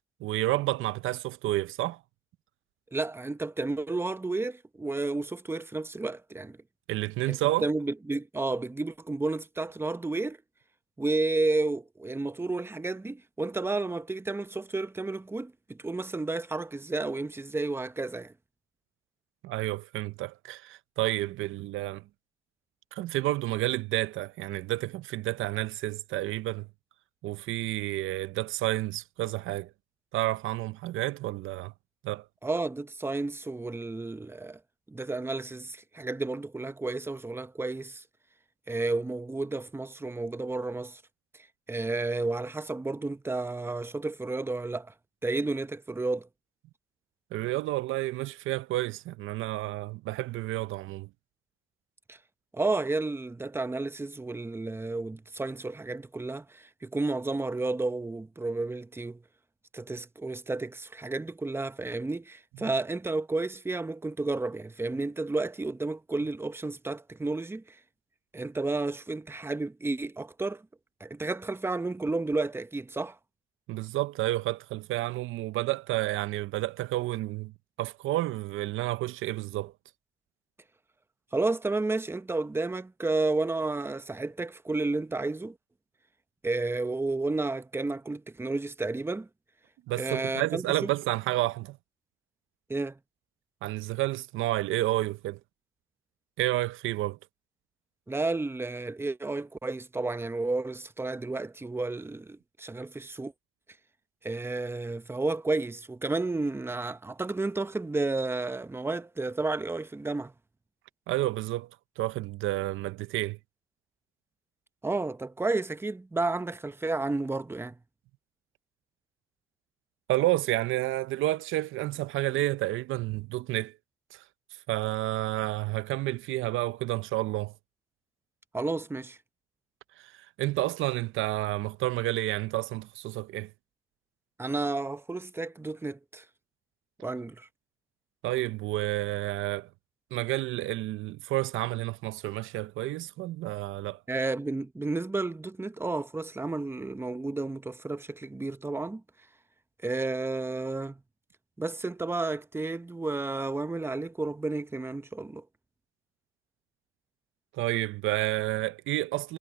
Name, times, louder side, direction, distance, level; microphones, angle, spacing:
voice 1, 0.2-2.0 6.9-7.7 19.4-22.0 22.9-26.7 27.2-29.7 30.1-31.7 32.0-32.2 47.3-51.1 73.7-77.5 77.8-79.7 89.9-91.8 93.6-95.4 96.4-97.2 111.1-111.7 112.0-113.4 120.1-123.7 124.1-124.2 124.7-127.5 130.0-133.5 138.2-139.7 140.1-144.0 157.6-159.4, right 16 dB, 85° right, 0.6 m, -30 dB
voice 2, 2.9-6.6 7.3-10.4 11.0-18.3 32.4-34.6 34.9-38.0 38.7-41.0 41.7-44.9 45.2-46.3 52.1-52.2 52.5-59.2 59.7-67.8 68.3-70.6 71.0-73.2 81.3-85.5 86.4-89.3 89.9-90.9 92.7-93.0 98.1-103.3 104.2-110.3 114.8-117.8 128.5-129.2 134.4-136.2 137.0-137.5 144.1-149.0 149.8-151.0 151.6-155.4, right 3 dB, 10° right, 0.7 m, -31 dB
cardioid pair, 90°, 20 cm